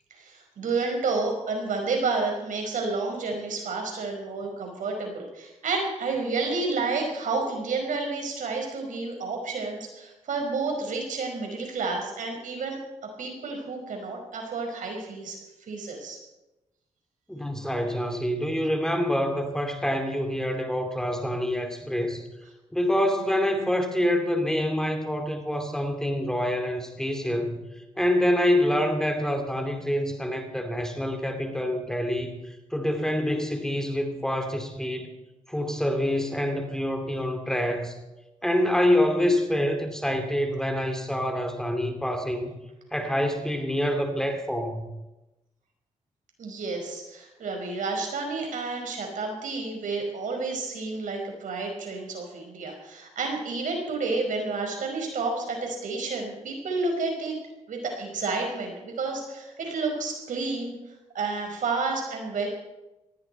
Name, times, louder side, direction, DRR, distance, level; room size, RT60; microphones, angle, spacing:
voice 1, 0.1-12.8 13.2-15.4 15.7-16.2 46.4-57.3 57.7-60.7 61.1-62.5, right 3 dB, 70° right, 2 dB, 5.0 m, -30 dB
voice 2, 17.3-22.2 22.7-27.6 28.0-35.1 35.5-37.9 38.4-42.5 42.9-44.9, left 1 dB, 5° left, 4 dB, 2.7 m, -26 dB
19.0 x 15.5 x 4.4 m, 1.0 s
cardioid pair, 60°, 14 cm